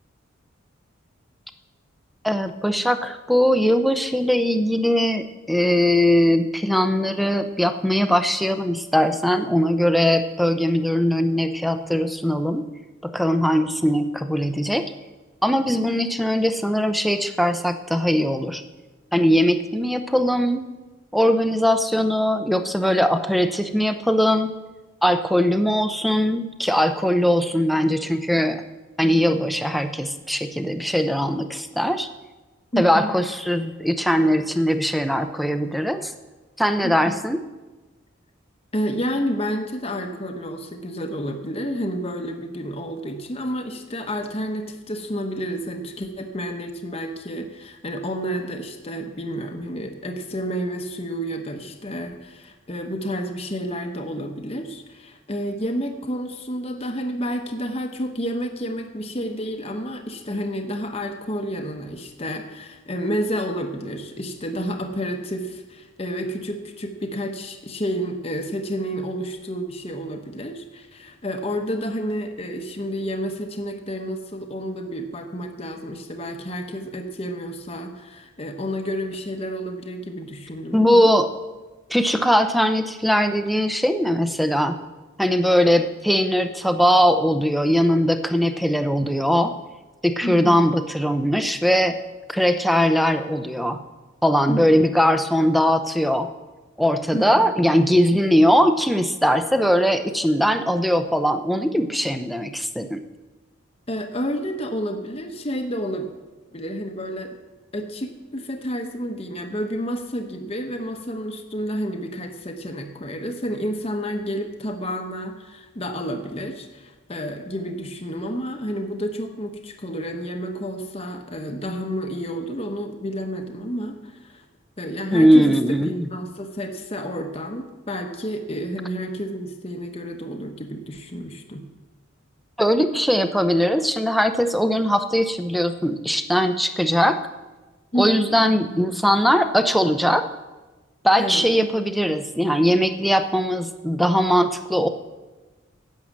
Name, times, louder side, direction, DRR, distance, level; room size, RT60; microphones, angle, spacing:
voice 1, 2.2-12.7 13.0-14.8 15.4-18.6 19.1-20.6 21.1-24.5 25.0-28.6 29.0-32.1 32.8-36.1 36.6-37.4 80.7-81.3 81.9-84.8 85.2-89.5 90.0-92.0 92.3-93.8 94.2-96.3 96.8-103.0 125.1-126.1 132.6-137.2 138.0-140.3 141.0-144.9, equal, ahead, 9 dB, 0.6 m, -20 dB
voice 2, 32.7-33.1 36.8-37.1 38.7-81.1 90.2-90.5 94.5-94.8 97.1-97.5 103.9-106.0 106.5-107.4 107.7-124.4 124.8-131.6 137.9-138.8 141.2-141.5, equal, 30° left, 4 dB, 0.9 m, -30 dB
11.0 x 7.6 x 7.4 m, 1.2 s
head